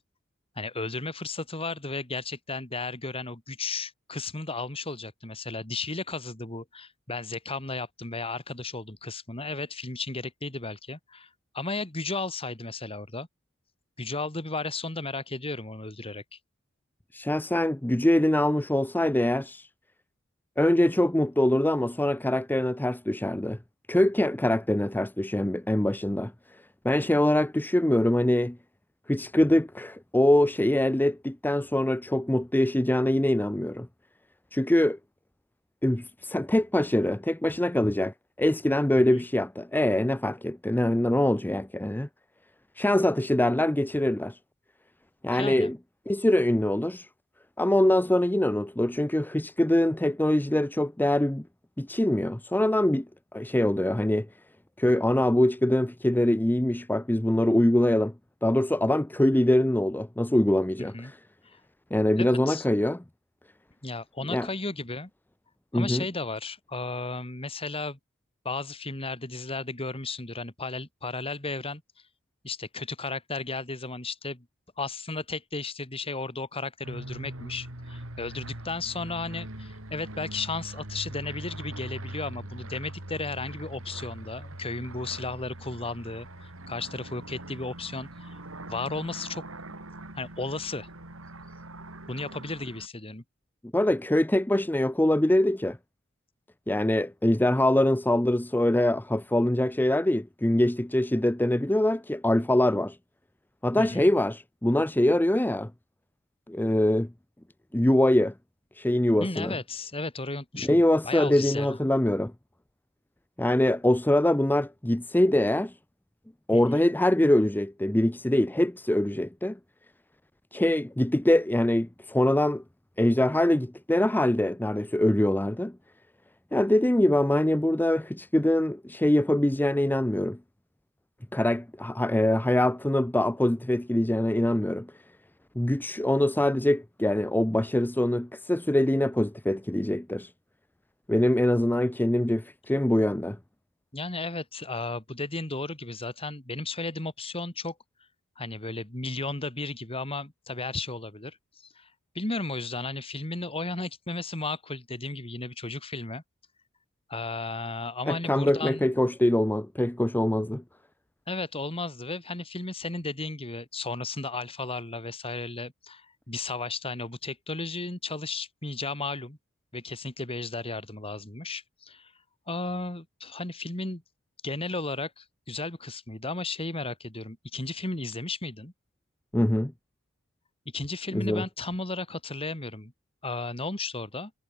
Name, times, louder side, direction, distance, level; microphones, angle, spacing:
voice 1, 0.6-11.3 11.5-13.3 14.0-16.2 39.0-39.2 45.3-45.7 60.8-61.1 61.4-61.6 62.2-62.6 63.8-65.1 65.7-68.0 68.4-71.8 72.4-74.5 74.8-88.4 88.7-89.4 90.1-90.9 92.1-93.2 103.8-104.1 109.2-111.8 116.5-116.8 143.9-147.8 148.4-151.9 152.1-156.2 157.1-158.9 161.3-169.4 169.7-172.1 172.5-174.0 174.4-178.7 180.7-182.9 183.2-184.3, left 3 dB, 25° left, 2.8 m, -34 dB
voice 2, 17.1-19.7 20.6-23.6 23.9-26.3 26.8-28.6 29.1-33.9 34.5-35.0 35.8-42.1 42.8-44.4 45.2-45.8 46.1-47.1 47.6-51.5 51.8-53.1 53.3-54.3 54.8-58.1 58.4-61.2 61.9-63.0 64.3-64.5 65.7-66.0 93.7-95.8 96.7-103.0 103.6-105.7 106.5-107.1 107.7-108.3 108.7-109.5 110.6-112.3 113.4-115.8 116.5-119.6 120.5-122.6 123.0-125.7 126.5-130.4 131.3-134.9 135.6-140.3 141.1-143.4 158.1-160.6 179.3-179.7 181.1-181.4, left 1 dB, 10° left, 0.7 m, -24 dB
sound 1, 76.8-92.9, right 1 dB, 70° right, 4.2 m, -42 dB
head